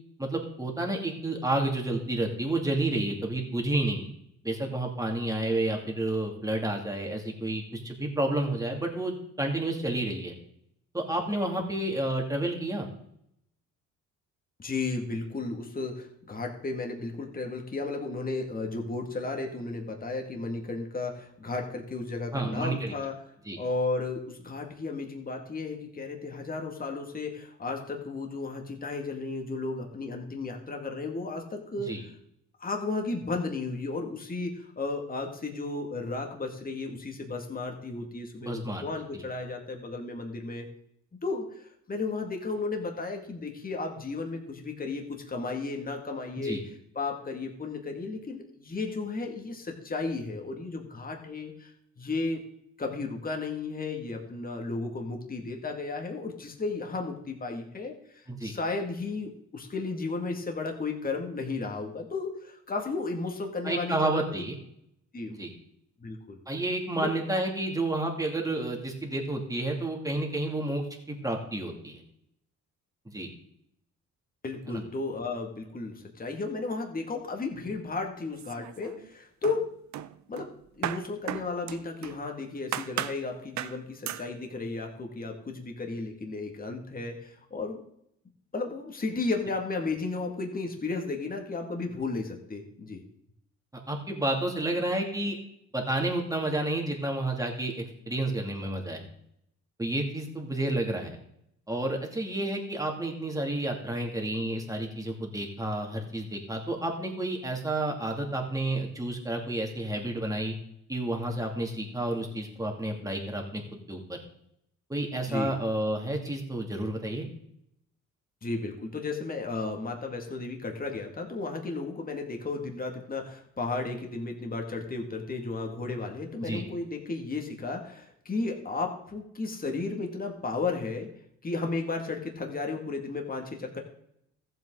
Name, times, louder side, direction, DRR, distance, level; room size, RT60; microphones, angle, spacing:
voice 1, 0.2-4.1 4.4-10.3 10.9-12.9 22.3-22.9 23.5-23.6 31.9-32.0 38.4-38.8 39.1-39.2 46.4-46.6 58.3-58.5 63.6-64.6 65.3-65.5 66.5-72.0 73.1-73.3 74.7-74.8 93.7-95.4 95.7-99.1 99.8-101.2 101.7-110.5 110.9-113.6 113.9-114.2 114.9-117.3 126.4-126.6, right 1 dB, 10° right, 1 dB, 2.6 m, -30 dB
voice 2, 14.6-23.2 23.6-32.1 32.6-40.7 41.2-46.6 47.0-52.4 52.8-64.2 65.1-65.4 66.0-66.4 67.0-67.1 74.4-79.7 80.3-80.5 80.8-87.8 88.5-93.0 115.3-115.5 118.4-131.1 131.4-133.8, left 3 dB, 30° left, 2 dB, 2.1 m, -34 dB
sound 1, 78.3-79.1 79.4-82.2 82.7-83.2 83.6-83.8 84.1-84.3, right 12 dB, 65° right, 0.6 m, -36 dB
14.5 x 8.0 x 3.9 m, 0.74 s
cardioid pair, 90°, 30 cm